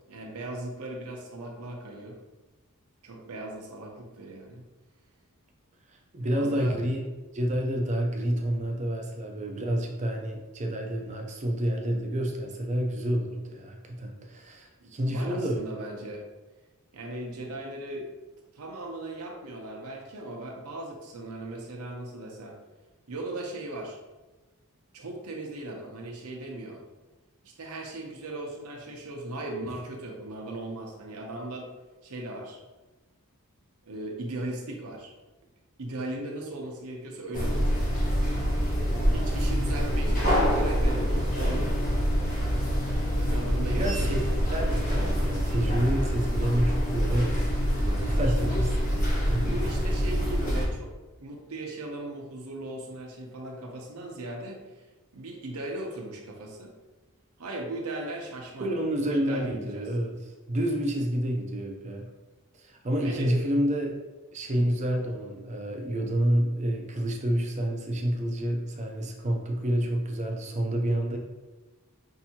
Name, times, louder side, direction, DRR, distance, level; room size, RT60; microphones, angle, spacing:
voice 1, 0.1-2.2 3.0-4.6 6.3-6.8 14.8-16.2 16.9-18.1 18.5-22.5 23.1-24.0 24.9-26.8 27.4-31.7 32.0-32.6 33.8-35.1 35.8-38.1 39.1-42.1 43.2-44.6 48.1-48.6 49.3-50.9 51.2-54.6 55.1-56.7 57.4-58.7 59.0-59.9 63.0-63.4 64.5-64.7, right 2 dB, 80° right, 0 dB, 0.8 m, -38 dB
voice 2, 5.9-7.0 7.3-15.6 43.8-44.2 44.5-48.7 48.9-49.5 58.6-60.2 60.5-62.1 62.5-63.9 64.3-71.2, equal, 30° right, 2 dB, 0.5 m, -29 dB
sound 1, 37.3-50.7, equal, 35° left, 1.1 m, -26 dB
5.7 x 2.6 x 2.8 m, 1.2 s
head